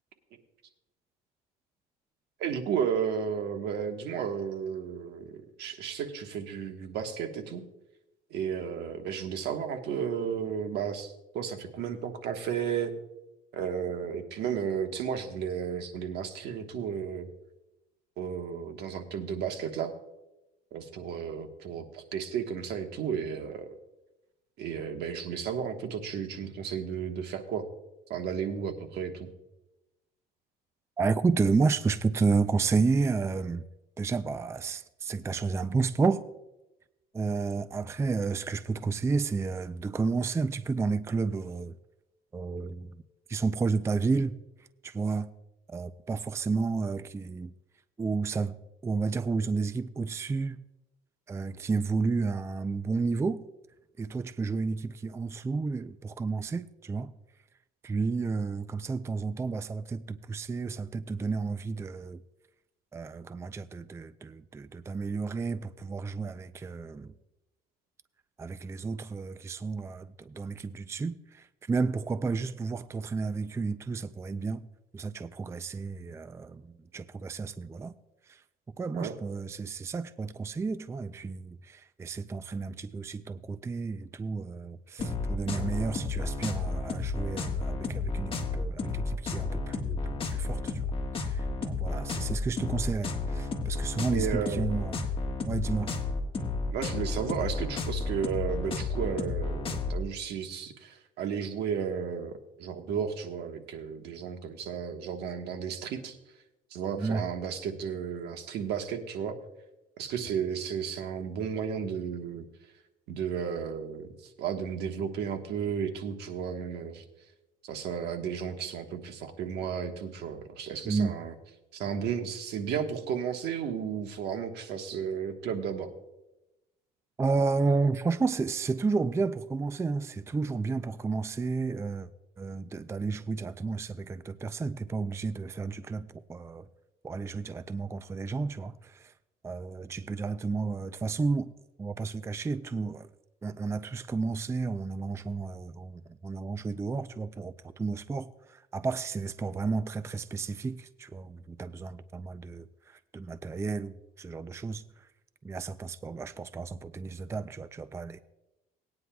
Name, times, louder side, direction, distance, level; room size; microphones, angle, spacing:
voice 1, 2.4-7.6 8.3-12.9 13.5-17.3 18.2-19.9 20.7-23.7 24.6-27.7 28.1-29.3 78.9-79.1 94.1-94.7 96.7-102.3 102.6-106.2 106.7-109.4 110.0-112.4 113.1-117.0 117.6-121.3 121.7-125.9, right 7 dB, 80° right, 1.3 m, -33 dB
voice 2, 31.0-33.6 34.0-36.3 37.1-41.8 42.3-43.0 43.3-44.4 44.8-45.3 45.7-47.5 48.0-48.6 48.8-50.6 51.3-53.5 54.0-57.1 57.8-62.2 62.9-67.1 68.4-74.7 74.9-77.9 78.3-78.4 78.8-90.9 91.2-95.0 95.5-95.9 107.0-107.2 120.8-121.2 127.2-132.1 132.4-136.7 137.0-139.1 139.4-143.1 143.4-155.1 155.4-158.2, right 4 dB, 15° right, 0.4 m, -31 dB
sound 1, 85.0-100.0, left 3 dB, 30° left, 1.5 m, -32 dB
19.0 x 9.6 x 2.3 m
cardioid pair, 110°, 17 cm